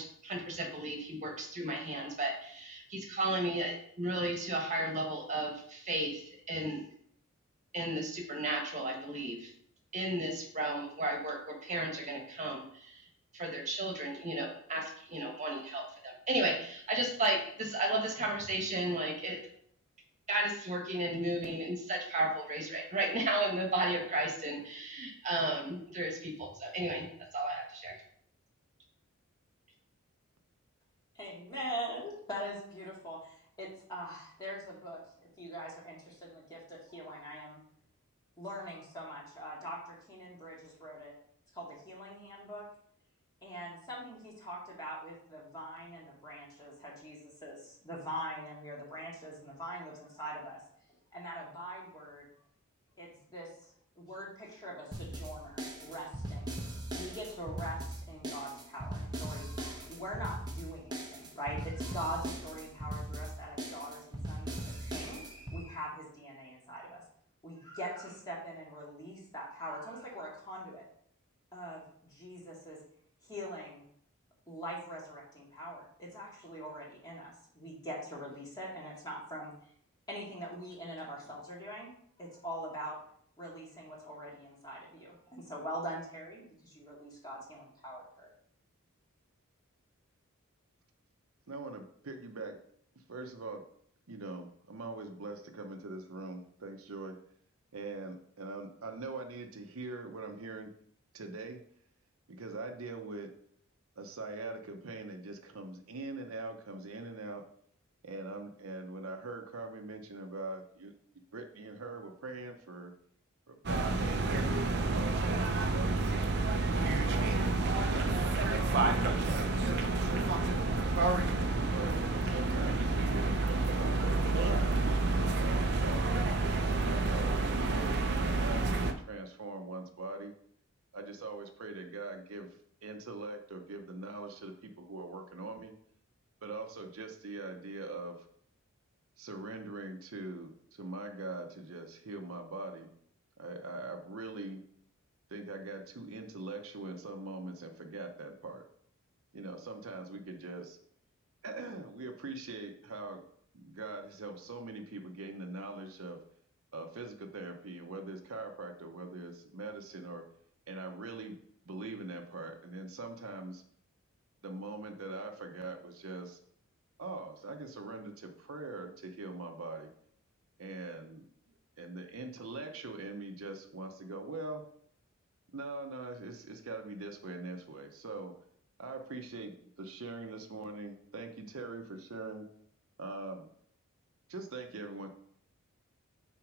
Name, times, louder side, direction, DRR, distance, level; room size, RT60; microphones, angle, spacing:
voice 1, 0.0-6.8 7.7-9.5 9.9-13.0 13.3-19.4 20.3-27.1 27.3-28.0, right 1 dB, 35° right, 1 dB, 1.5 m, -34 dB
voice 2, 31.1-37.6 38.4-41.1 41.5-42.7 43.4-50.6 51.1-52.3 53.0-53.5 54.0-56.6 57.0-67.0 67.4-70.8 71.5-72.8 73.2-73.8 74.5-79.5 80.1-81.9 82.2-83.0 83.4-88.3, equal, 20° left, -4 dB, 2.1 m, -43 dB
sound 1, 54.9-65.6, right 1 dB, 20° right, 0.9 m, -40 dB
voice 3, 91.5-92.6 93.1-93.6 94.1-97.2 97.7-100.7 101.1-101.6 102.3-103.3 104.0-107.4 108.0-110.9 111.3-112.9 113.5-115.9 116.6-117.5 117.8-121.0 121.7-126.3 126.9-128.8 129.1-130.3 130.9-132.5 132.8-135.7 136.4-138.2 139.2-142.9 143.4-144.6 145.3-148.6 149.3-150.8 151.4-153.2 153.5-156.2 156.7-160.2 160.7-161.4 161.7-163.6 164.4-166.4 167.0-169.9 170.6-171.2 171.8-174.6 175.5-178.3 178.8-182.5 183.0-183.5 184.3-185.1, right 3 dB, 85° right, 5 dB, 0.8 m, -42 dB
sound 2, 113.6-128.9, right 2 dB, 50° right, 0.6 m, -29 dB
5.9 x 4.4 x 5.0 m, 0.64 s
head